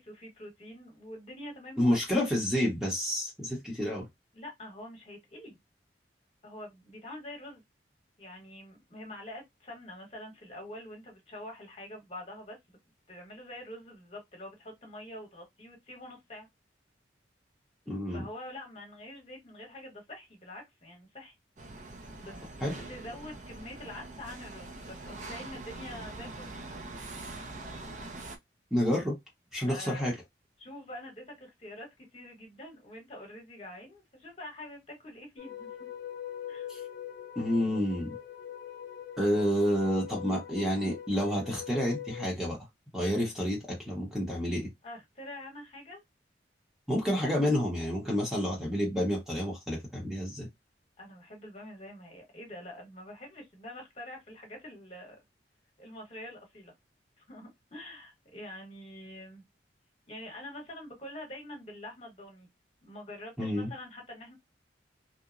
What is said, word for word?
وفيه بروتين والدنيا تمام المشكلة في وهتقلي. الزيت بس زيت كتير قوي. لأ هو مش هيتقلي، هو بيتعمل زي الرز، يعني هي معلقة سمنة مثلا في الأول وانت بتشوح الحاجة في بعضها، بس بتعمله زي الرز بالظبط، اللي هو بتحط مية وتغطيه وتسيبه نص ساعة. مم. فهو لا، من غير زيت من غير حاجة، ده صحي بالعكس يعني صحي، بس حلو. تزود كمية العدس عن الرز بس هتلاقي ان الدنيا زي الفل. نجرب، مش هنخسر آه، حاجة. شوف انا اديتك اختيارات كتير جدا وانت اوريدي جعان، فشوف بقى حابب تاكل ايه فيهم. مم. أه طب ما يعني لو هتخترع انت حاجة بقى غيري في طريقة أكلة، ممكن تعملي ايه؟ اخترع انا حاجة؟ ممكن حاجة منهم، يعني ممكن مثلا لو هتعملي البامية بطريقة مختلفة تعمليها ازاي؟ انا بحب البامية زي ما هي، ايه ده؟ لا انا ما بحبش ان انا اخترع في الحاجات ال- المصرية الاصيلة. يعني يعني انا مثلا باكلها دايما باللحمة الضاني، ما جربتش مم. مثلا حتى ان احنا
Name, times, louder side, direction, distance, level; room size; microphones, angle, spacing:
voice 1, 0.0-2.0 4.3-5.6 6.4-7.6 8.2-12.8 13.1-16.5 18.1-21.3 22.2-22.5 22.9-26.5 29.6-30.1 30.6-35.9 36.5-36.7 44.8-46.0 51.0-55.2 55.8-56.7 57.3-59.4 60.1-62.5 62.8-64.3, left 1 dB, 35° left, 1.0 m, -45 dB
voice 2, 1.8-4.0 17.9-18.2 22.6-22.7 28.7-29.2 29.5-30.2 36.7-36.8 37.4-38.1 39.2-42.6 42.9-44.7 46.9-50.5 63.4-63.7, equal, 5° right, 0.8 m, -29 dB
sound 1, 21.6-28.4, right 2 dB, 40° right, 0.5 m, -43 dB
sound 2, 35.4-42.3, left 10 dB, 55° left, 0.6 m, -42 dB
2.8 x 2.0 x 2.4 m
head